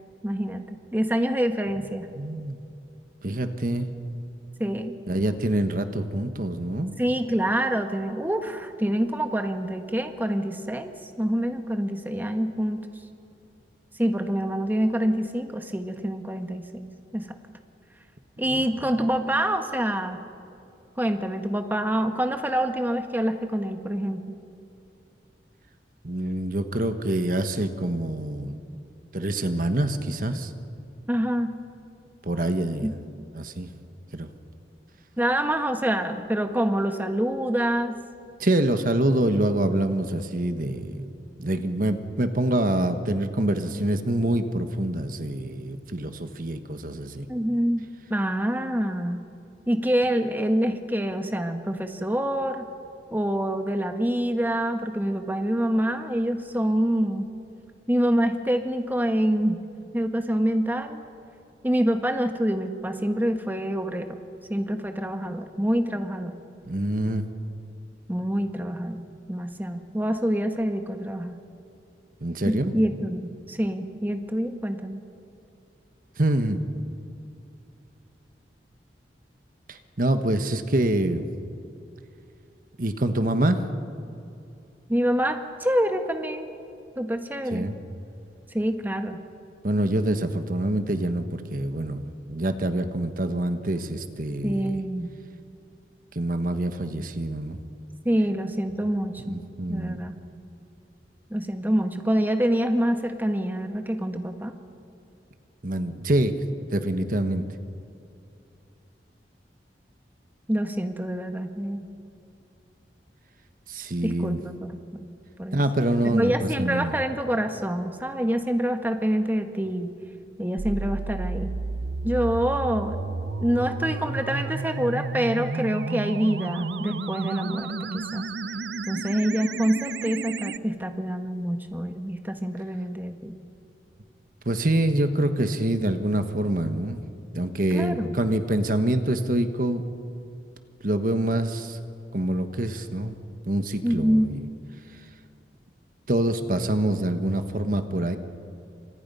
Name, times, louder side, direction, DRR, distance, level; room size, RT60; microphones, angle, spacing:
voice 1, 0.2-2.1 4.6-4.9 7.0-12.9 14.0-16.9 17.1-17.4 18.4-20.2 21.0-24.3 31.1-31.5 32.8-32.9 35.2-38.0 47.3-49.2 49.7-52.7 53.1-57.3 57.9-59.6 59.9-61.0 61.6-64.1 64.5-66.4 68.1-71.4 72.4-75.0 84.9-86.5 87.0-87.7 88.5-89.2 94.4-95.1 98.0-99.4 99.7-100.2 101.3-104.5 110.5-111.9 114.0-115.0 115.4-115.6 116.0-119.9 120.4-121.5 122.0-123.0 123.4-128.3 128.9-133.3 137.7-138.2 143.8-144.3, equal, 10° right, 6 dB, 1.2 m, -26 dB
voice 2, 2.1-2.6 3.2-3.9 5.1-7.0 18.5-18.6 26.0-28.6 29.1-30.5 32.2-33.0 33.3-33.7 34.1-34.3 38.4-41.1 41.4-47.3 66.6-67.2 72.2-72.7 76.2-76.6 79.7-81.3 82.8-83.6 87.5-87.8 89.6-94.8 96.1-97.6 99.3-100.0 105.6-106.3 106.7-107.4 113.7-114.4 115.5-116.9 134.4-137.0 137.3-139.8 140.8-141.8 142.1-143.2 143.5-144.4 146.1-148.2, right 1 dB, 50° right, 8 dB, 1.4 m, -26 dB
sound 1, 120.6-130.6, right 3 dB, 75° right, 0.6 m, -32 dB
29.5 x 26.0 x 5.6 m, 2.7 s
head